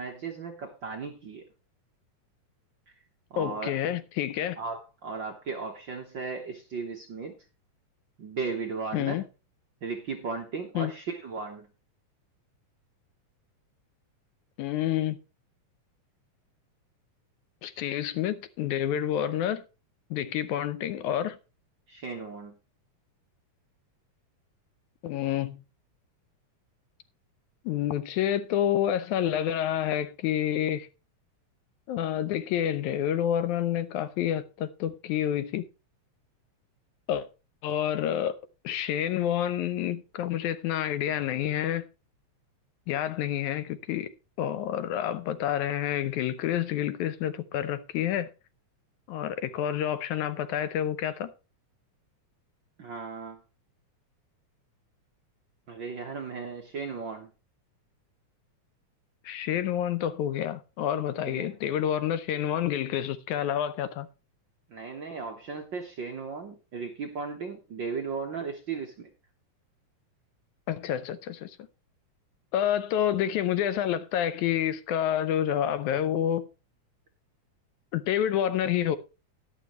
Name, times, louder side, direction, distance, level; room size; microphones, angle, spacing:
voice 1, 0.0-1.4 3.3-3.8 4.6-7.4 8.2-9.2 9.8-11.7 21.9-22.5 52.8-53.4 55.7-57.3 61.3-61.5 64.7-69.1, right 5 dB, 55° right, 1.4 m, -36 dB
voice 2, 3.4-4.6 8.9-9.2 10.8-10.9 14.6-15.2 17.6-19.6 20.1-21.4 25.0-25.6 27.7-30.9 31.9-35.7 37.1-37.3 37.6-38.4 38.6-41.9 42.9-44.1 44.4-48.3 49.1-51.3 59.3-64.1 70.7-71.6 72.5-76.5 77.9-79.0, left 10 dB, 75° left, 2.0 m, -28 dB
12.0 x 11.0 x 3.0 m
omnidirectional pair, 3.6 m